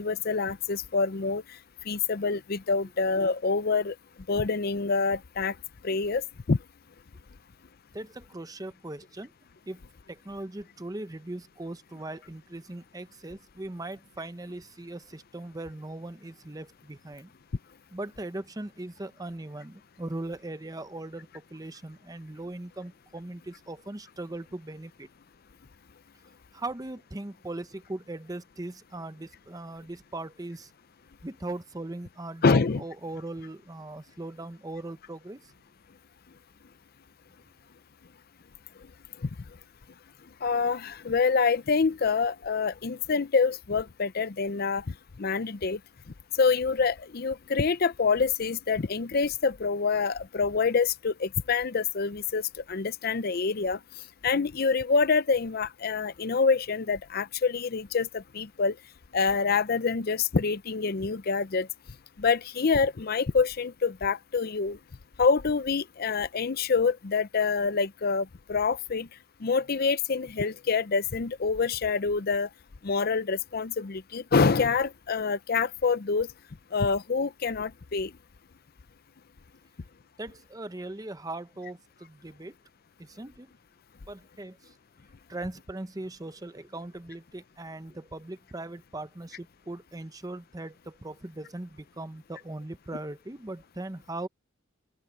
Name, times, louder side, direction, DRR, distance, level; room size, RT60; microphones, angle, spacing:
voice 1, 0.0-1.4 1.9-3.9 4.3-5.6 5.8-6.6 32.4-32.8 39.2-39.3 40.4-44.8 45.2-45.8 46.4-52.4 52.7-53.8 54.2-58.7 59.1-61.7 62.2-64.8 65.2-69.1 69.4-72.5 72.8-76.3 76.7-78.1, left 5 dB, 50° left, 0.5 m, -26 dB
voice 2, 7.9-9.3 9.7-9.8 10.1-17.3 17.9-25.1 26.5-30.7 31.2-35.5 80.2-82.6 83.0-83.5 84.1-84.7 85.3-94.3, right 2 dB, 20° right, 0.7 m, -39 dB
open air
head